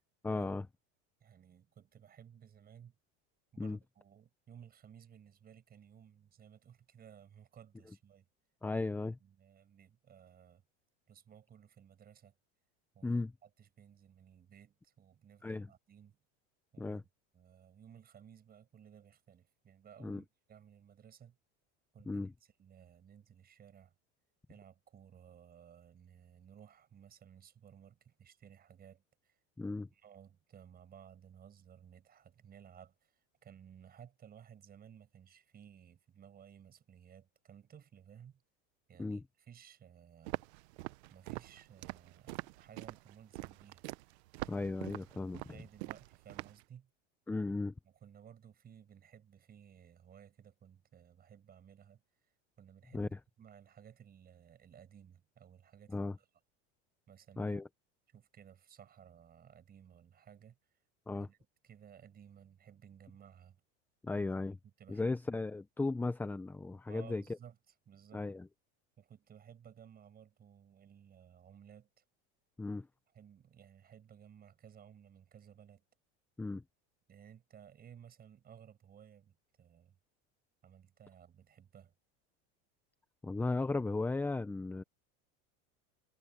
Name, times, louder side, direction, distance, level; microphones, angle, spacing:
voice 1, 0.2-0.7 3.6-3.8 8.6-9.2 13.0-13.3 15.4-15.7 16.8-17.0 20.0-20.2 22.1-22.3 29.6-29.9 39.0-39.2 44.5-45.6 47.3-47.7 52.9-53.1 55.9-56.2 57.4-57.7 61.1-61.3 64.0-64.6 64.9-67.2 68.1-68.5 72.6-72.9 76.4-76.6 83.2-84.8, left 3 dB, 5° left, 0.6 m, -36 dB
voice 2, 1.2-2.9 3.5-8.3 8.7-8.8 9.2-10.6 11.1-12.3 12.9-16.2 16.7-17.0 17.3-21.4 21.9-22.3 22.6-23.9 24.5-29.4 29.9-38.4 38.9-40.5 41.1-43.9 45.3-46.9 47.9-52.0 52.6-56.1 57.1-57.6 58.1-60.6 61.1-61.4 61.6-63.6 64.1-64.3 64.8-65.2 66.9-67.6 67.9-68.3 69.0-72.0 73.1-75.8 77.1-80.0 80.6-81.9, right 8 dB, 30° right, 5.8 m, -58 dB
Walk footsteps, 40.2-46.6, right 21 dB, 80° right, 0.8 m, -44 dB
supercardioid pair, 140°, 32 cm